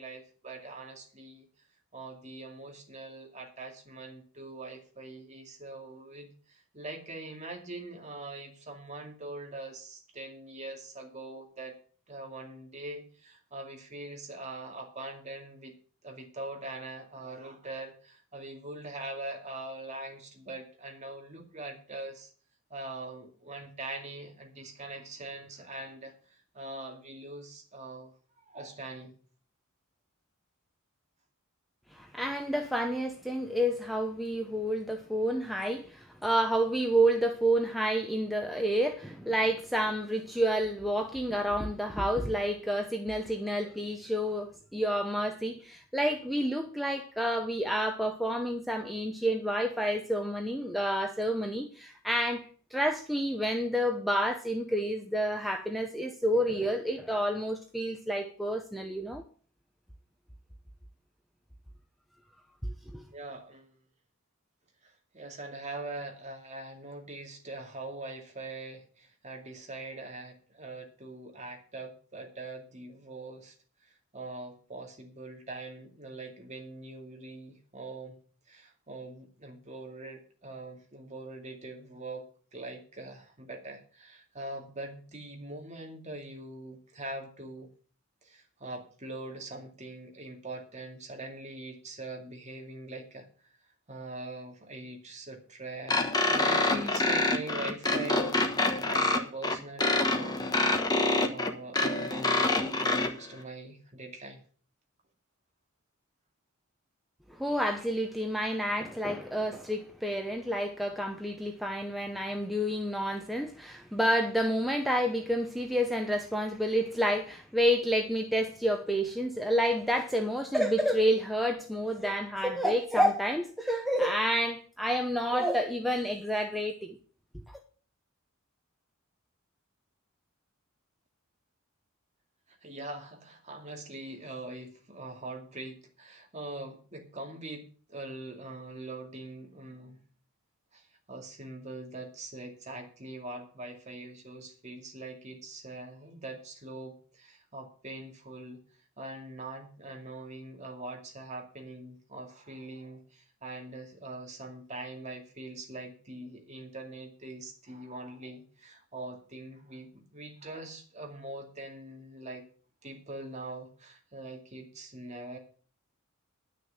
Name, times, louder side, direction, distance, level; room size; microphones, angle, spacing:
voice 1, 0.0-1.5 1.9-6.3 6.7-11.7 12.1-15.7 16.0-22.3 22.7-26.1 26.5-28.1 28.5-29.1 63.1-63.7 64.8-73.5 74.1-78.2 78.5-82.2 82.5-87.7 88.2-93.3 93.9-100.5 101.3-104.4 132.6-140.0 140.7-140.8 141.1-148.6 149.0-162.4 162.8-165.4, right 2 dB, 35° right, 2.4 m, -42 dB
voice 2, 31.9-52.4 52.7-59.2 62.9-63.0 107.3-127.0 127.5-127.6, equal, ahead, 0.9 m, -29 dB
sound 1, 95.9-103.1, left 2 dB, 20° left, 1.3 m, -26 dB
11.0 x 6.5 x 7.7 m
head